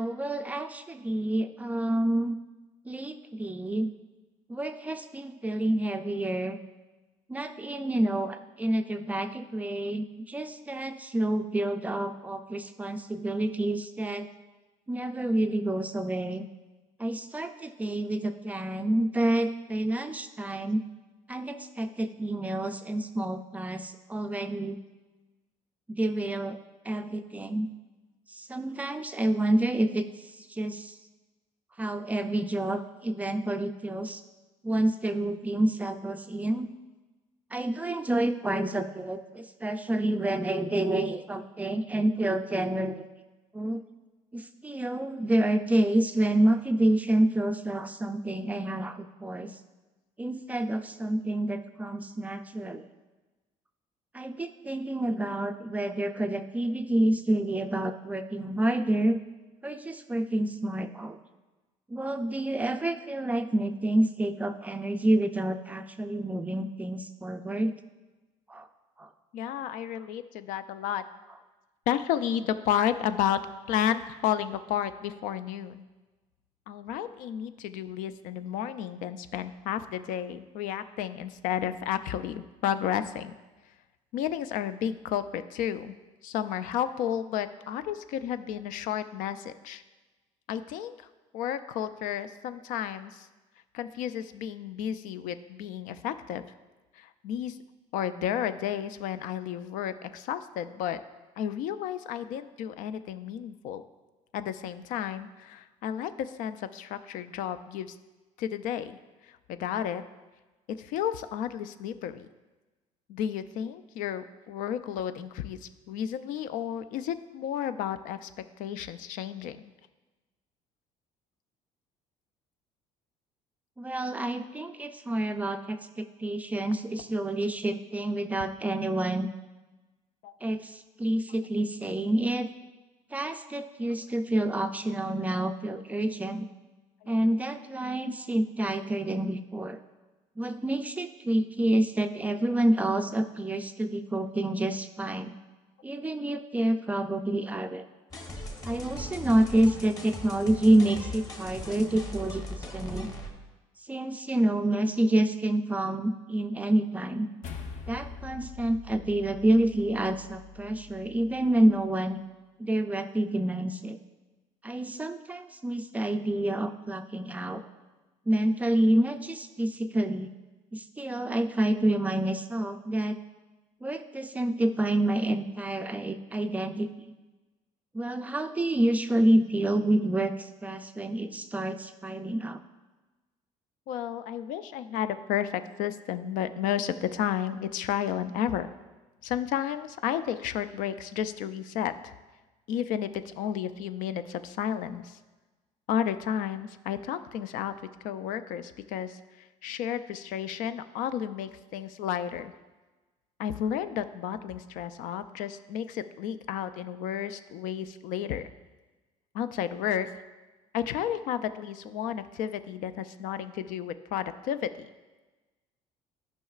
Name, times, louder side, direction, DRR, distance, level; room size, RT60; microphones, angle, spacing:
voice 1, 0.0-2.4 2.9-3.9 4.5-6.6 7.3-14.3 14.9-16.4 17.0-20.8 21.3-24.8 25.9-26.6 26.9-27.7 28.3-30.9 31.8-34.2 34.6-36.7 37.5-43.1 43.5-43.8 44.3-49.6 50.2-52.8 54.1-59.2 59.6-61.2 61.9-67.7 68.5-68.7 69.0-69.1 123.8-129.3 130.4-132.5 133.1-136.5 137.1-139.8 140.4-145.3 145.8-147.9 148.7-153.1 153.9-157.3 157.9-162.2 162.6-164.0 164.6-167.6 168.3-170.3 170.7-173.2 173.8-176.9 177.9-182.6, right 1 dB, 10° right, 8 dB, 0.3 m, -28 dB
voice 2, 69.3-71.0 71.9-73.4 73.7-75.9 76.7-83.3 84.1-85.9 86.2-89.8 90.5-91.1 91.3-93.3 93.7-96.5 96.9-97.6 97.9-101.0 101.4-103.8 104.3-108.0 108.4-109.0 109.2-110.0 110.8-112.3 113.1-118.3 118.6-119.6 130.2-130.3 135.3-135.4 137.0-137.4 183.9-188.7 189.2-192.1 192.7-195.2 195.9-202.5 203.4-208.5 209.3-210.1 210.7-214.9, left 10 dB, 90° left, 11 dB, 0.4 m, -32 dB
sound 1, 148.1-153.3, left 1 dB, 25° left, 1.0 m, -39 dB
sound 2, 157.4-162.0, left 5 dB, 70° left, 0.8 m, -44 dB
13.0 x 5.4 x 2.4 m, 1.2 s
cardioid pair, 145°, 13 cm